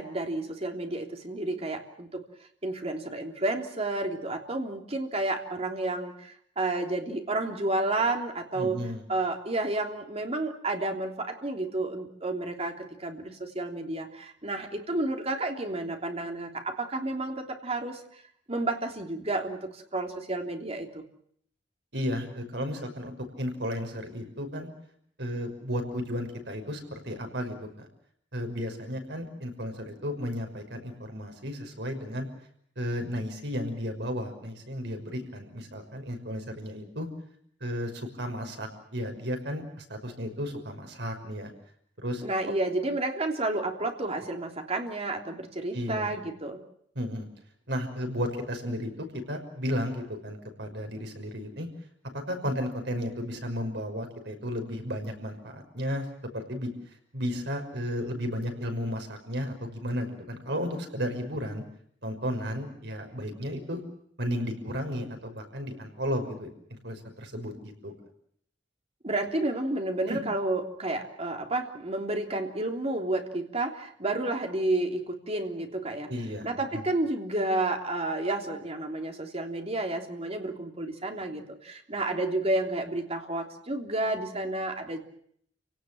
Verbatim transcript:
dari sosial media itu sendiri kayak untuk influencer-influencer gitu atau mungkin kayak orang yang, eee, jadi orang jualan atau, Mhm. eee, iya yang memang ada manfaatnya gitu un eee, mereka ketika bersosial media. Nah itu menurut Kakak gimana pandangan Kakak? Apakah memang tetap harus membatasi juga untuk scroll sosial media itu? Iya, eee, kalau misalkan untuk influencer itu kan, eee, buat tujuan kita itu seperti apa gitu, Kak. Eee, biasanya kan influencer itu menyampaikan informasi sesuai dengan, eee, naisi yang dia bawa, naisi yang dia berikan. Misalkan influencer-nya itu, eee, suka masak, ya dia kan statusnya itu suka masak nih ya, terus Nah iya, jadi mereka kan selalu upload tuh hasil masakannya atau bercerita iya. gitu. Mhm. Nah, eee, buat kita sendiri itu kita bilang gitu kan kepada diri sendiri ini, apakah konten-kontennya itu bisa membawa kita itu lebih banyak manfaatnya, seperti bi bisa, eee, lebih banyak ilmu masaknya atau gimana gitu kan. Kalau untuk sekedar hiburan, tontonan, ya baiknya itu mending dikurangi atau bahkan di-unfollow gitu influencer tersebut gitu, Kak. Berarti memang bener-bener kalau kayak, eee, apa, memberikan ilmu buat kita, barulah diikutin gitu, Kak, ya. Iya, Nah, tapi mhm. kan juga, eee, ya so yang namanya sosial media ya, semuanya berkumpul di sana gitu. Nah, ada juga yang kayak berita hoaks juga di sana, ada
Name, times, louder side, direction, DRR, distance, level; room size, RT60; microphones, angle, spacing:
voice 1, 0.0-2.2 2.6-8.8 9.1-18.0 18.5-21.0 42.2-46.6 69.0-76.1 76.4-85.0, right 2 dB, 35° right, 4 dB, 3.3 m, -31 dB
voice 2, 8.6-9.0 21.9-24.7 25.2-27.9 28.3-32.3 32.8-37.1 37.6-41.5 42.0-42.2 45.7-46.1 47.0-47.3 47.7-51.7 52.1-56.1 56.3-56.7 57.1-61.6 62.0-63.8 64.2-67.9 70.1-70.2 76.1-76.5 76.7-76.8, equal, 70° right, 5 dB, 5.9 m, -33 dB
30.0 x 18.0 x 7.8 m, 0.67 s
head